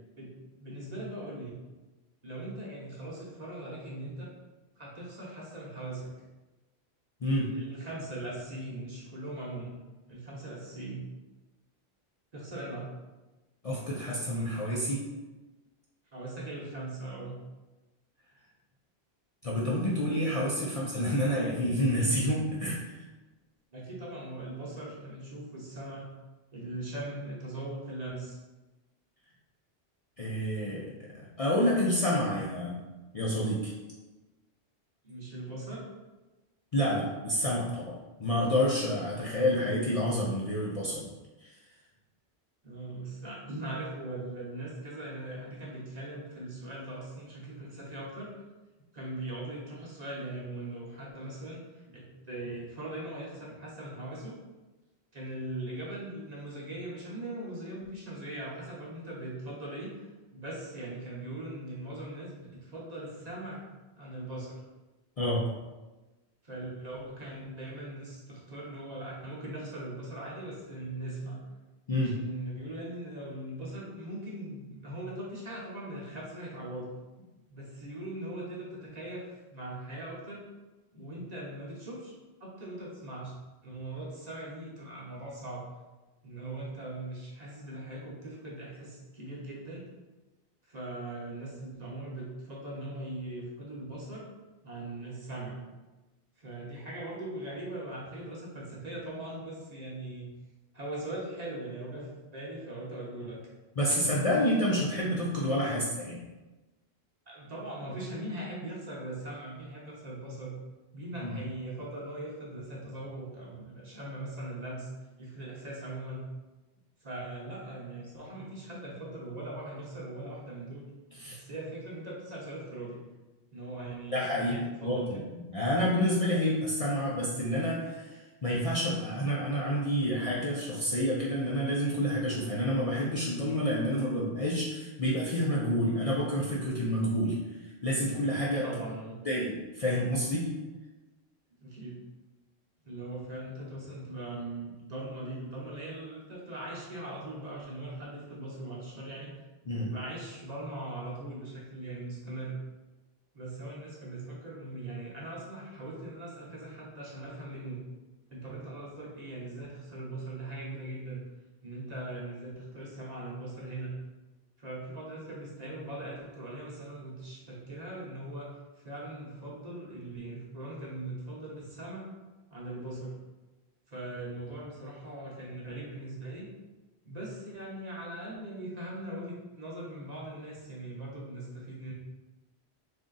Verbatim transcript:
ب- بالنسبة لك بقى قول لي، لو انت يعني خلاص اتفرض عليك ان انت هتخسر حاسة من حواسك، امم الخمسة الأساسيين مش كلهم عموما، الخمسة الأساسيين، تخسر ايه بقى؟ افقد حاسه من حواسي. حواسك الخمسة اه. طب انت ممكن تقول ايه حواسي الخمسه لان انا يعني ناسيهم. أكيد طبعا، ما هو البصر إنك تشوف، والسمع، الشم، التذوق، اللمس. إيه، اقول لك السمع يا يا صديقي. مش البصر؟ لا لا، السمع طبعا، ما اقدرش اتخيل حياتي لحظه من غير البصر. اه بس ع- عارف هو ال- الناس كذا يعني، حد كان بيتكلم في السؤال ده أصلا بشكل فلسفي أكتر، كان بيقعدوا يطرحوا السؤال يعني عموما لو حد مثلا ات- اتفرض انه هيخسر حاسة من حواسه، كان الإجابة النموذجية، مش هنقول إن هي نموذجية، مفيش نموذجية على حسب برضه أنت بتفضل إيه، بس يعني كانوا بيقولوا إن معظم الناس بتفضل السمع عن البصر. اه. فاللي هو كان دايما الناس تختار اللي هو لا إحنا ممكن نخسر البصر عادي بس نسمع، امم عشان بيقولوا يعني إن لو البصر ممكن، هو طب مفيش حاجة طبعا من الخمسة دول هيتعوضوا، بس بيقولوا إن هو تقدر تتكيف مع الحياة أكتر وأنت ما بتشوفش أكتر وأنت ما بتسمعش. موضوع السمع دي تبقى موضوع صعب، ان هو انت مش حاسس باللي حواليك وبتفقد احساس كبير جدا. فالناس عموما بتفضل ان هم يفقدوا البصر عن السمع. فدي حاجة برضو غريبة، محتاجة دراسة فلسفية طبعا، بس يعني هو سؤال حلو يعني، هو جه في بالي فقلت اقوله لك. بس صدقني انت مش هتحب تفقد ولا حاسه يعني. طبعا ما فيش مين هيحب يخسر السمع، مين هيحب يخسر البصر، مين مم. هيفضل ان هو يفقد مثلا التذوق او الشم مثلا، اللمس، يفقد الاحساس عموما. فلا يعني بصراحة ما فيش حد هيفضل ولا واحد يخسر ولا واحدة من دول، بس هي الفكرة ان انت بتسأل سؤال افتراضي، ان هو ده يعني حقيقي، عادي اه تفضل ايه. طبعا انا بالنسبه لي هيبقى السمع، بس ان انا ما ينفعش ابقى انا انا عندي حاجه شخصيه كده ان انا لازم كل حاجه اشوفها. يعني انا ما بحبش الضلمه لان انا ما ببقاش بيبقى فيها مجهول، انا بكره فكره المجهول. لازم كل حاجه تبقى طبعا اه. قدامي، فاهم قصدي؟ اكيد، اللي هو فعلا انت مثلا تبقى م- ضلمة، دي الضلمة اللي هي اللي انت بتبقى عايش فيها على طول بقى، مش ان هو حد يفقد بصره بعد الشر يعني، مم. تبقى عايش في ضلمة على طول بشكل يعني مستمر. بس هو الناس كانت بتفكر م- يعني انا اصلا حاولت ان انا اسال كذا حد عشان افهم منه، انت طب انت قصدك ايه يعني، ازاي تخسر البصر، دي حاجه كبيره جدا، ان انت يعني ازاي تختار السمع عن البصر هنا. ففي بعض الناس كانت بيستعينوا ببعض الايات القرانيه بس انا ما كنتش فاكرها، ان هو فعلا فضل ال- يعني في القران كان متفضل السمع عن البصر. فالموضوع بصراحه كان غريب بالنسبه لي، بس يعني على الاقل يعني فهمنا وجهه نظر من بعض الناس يعني برضو بنستفيد منه.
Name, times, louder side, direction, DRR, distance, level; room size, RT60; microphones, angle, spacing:
voice 1, 0.6-1.6 2.2-4.3 4.8-6.1 7.5-9.8 10.1-11.0 12.3-12.9 16.1-17.4 23.7-26.1 26.5-28.4 35.0-35.8 42.6-48.3 48.9-54.3 55.1-63.6 64.0-64.6 66.4-71.4 72.0-77.0 77.5-80.4 80.9-82.1 82.4-83.4 83.6-85.7 86.2-89.9 90.6-94.2 94.6-95.6 96.4-100.3 100.7-103.4 107.3-110.6 110.9-114.9 115.2-116.2 117.0-120.8 121.2-123.0 123.5-125.2 125.7-125.8 138.6-139.2 141.6-142.0 142.8-149.3 149.8-152.6 153.3-157.8 158.3-161.2 161.6-163.9 164.6-168.5 168.8-172.1 172.5-173.2 173.9-176.5 177.0-181.9, right 1 dB, 40° right, -5 dB, 1.0 m, -40 dB
voice 2, 7.2-7.5 13.6-15.0 19.4-23.1 30.2-32.8 33.1-33.7 36.7-41.1 41.4-41.5 65.2-65.4 71.9-72.1 103.8-106.2 111.2-111.4 121.1-121.4 124.1-137.4 137.6-138.7 139.2-140.5 149.7-149.9, equal, 45° left, -5 dB, 0.5 m, -29 dB
3.6 x 2.6 x 3.8 m, 1.1 s
omnidirectional pair, 1.1 m